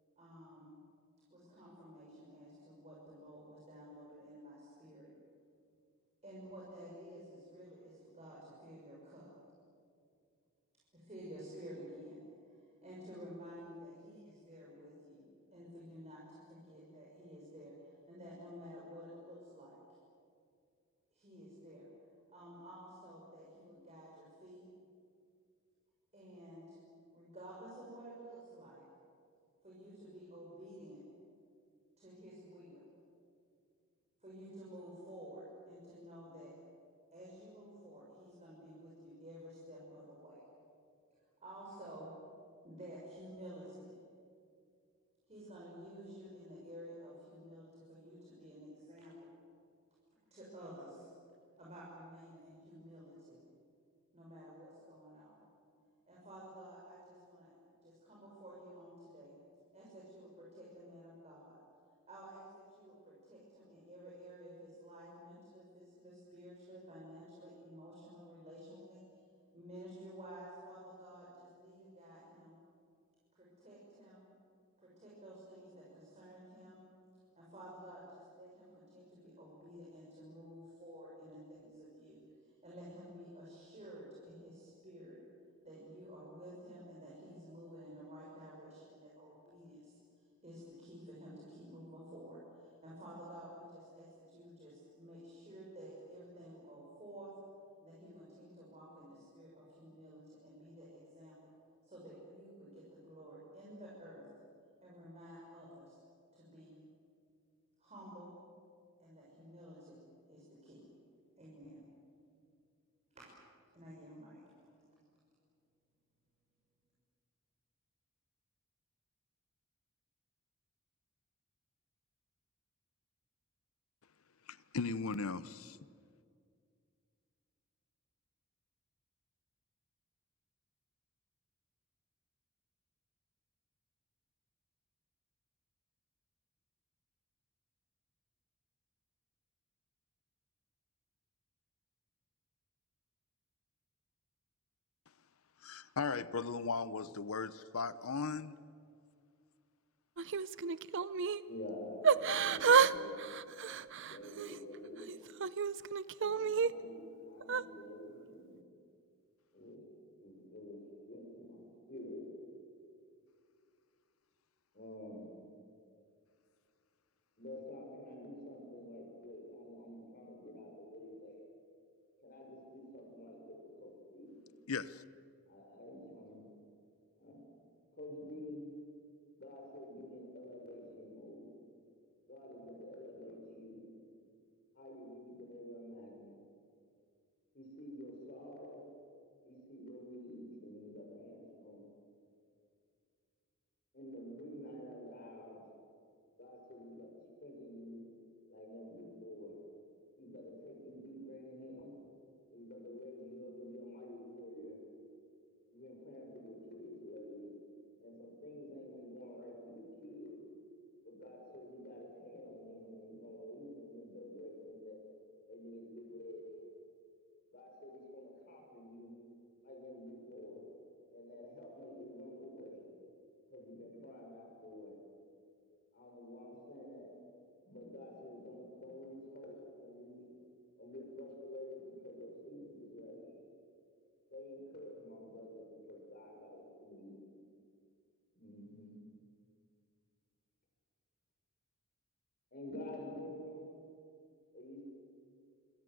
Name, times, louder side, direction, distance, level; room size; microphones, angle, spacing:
voice 1, 0.2-0.8 1.3-5.1 6.2-9.3 10.9-12.2 12.8-15.2 15.5-17.7 18.1-19.8 21.1-21.9 22.3-24.6 26.1-26.8 27.1-28.8 29.6-31.0 32.0-32.9 34.2-36.5 37.1-40.4 41.4-42.1 42.6-44.0 45.3-49.3 50.3-51.1 51.6-53.4 54.1-55.4 56.1-57.5 57.8-59.3 59.7-61.6 62.1-69.0 69.5-72.6 73.3-74.3 74.8-76.8 77.4-85.2 85.6-90.0 90.4-97.3 97.8-101.3 101.8-104.3 104.8-106.0 106.3-106.7 107.8-108.3 109.0-110.0 110.3-110.8 111.4-111.8 113.1-113.2 113.7-114.4, equal, 30° right, 6.2 m, -52 dB
voice 2, 124.5-125.8 145.6-148.6 174.7-175.0, left 4 dB, 80° left, 0.8 m, -37 dB
Yell / Crying sobbing, 150.2-151.4 152.0-152.9 153.2-154.6 155.1-156.7 157.4-157.6, right 6 dB, 60° right, 0.7 m, -30 dB
voice 3, 151.5-153.3 154.0-155.1 156.2-158.6 159.5-159.8 160.2-162.2 164.7-165.3 167.4-171.4 172.2-174.3 175.5-176.5 177.2-177.4 177.9-178.7 179.4-181.5 182.3-183.8 184.7-186.4 187.5-188.9 189.4-191.8 193.9-195.7 196.4-198.0 198.5-199.6 200.2-202.0 202.5-204.8 205.7-207.5 208.0-210.4 211.0-215.0 215.5-216.6 217.5-219.1 219.6-220.6 221.1-222.8 223.5-225.0 225.9-227.1 227.6-230.5 230.8-233.5 234.3-237.2 238.3-238.9 242.5-243.7 244.5-244.8, left 1 dB, 45° left, 6.8 m, -49 dB
27.0 x 26.5 x 8.0 m
head